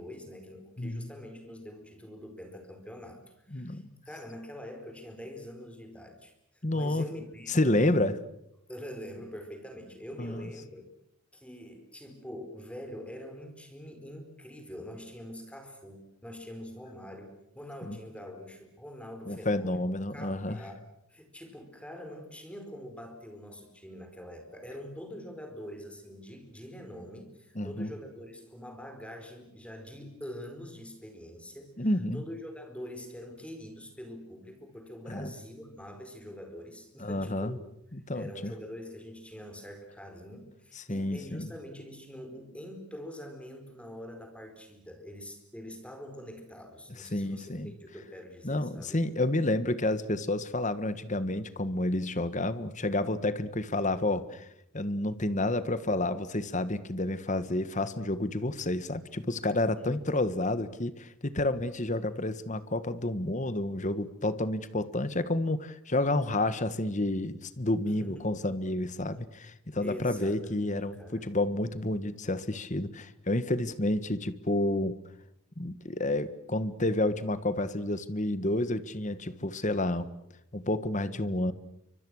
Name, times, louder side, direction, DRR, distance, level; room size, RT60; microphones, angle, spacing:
voice 1, 0.0-8.1 8.7-10.9 11.3-31.9 32.1-37.6 38.1-49.0 59.8-59.9 67.9-68.2 69.8-70.7 71.0-71.3, equal, 5° left, 5 dB, 4.6 m, -44 dB
voice 2, 0.8-1.1 3.5-4.0 6.6-7.0 7.5-8.2 10.2-10.5 17.9-18.0 19.3-20.6 27.5-27.9 31.8-32.2 35.1-35.3 37.0-37.6 37.9-38.5 40.7-41.5 47.1-47.7 48.4-54.5 54.7-75.0 75.6-80.1 80.5-81.5, left 1 dB, 35° left, 13 dB, 1.4 m, -30 dB
29.0 x 25.0 x 6.4 m, 0.80 s
head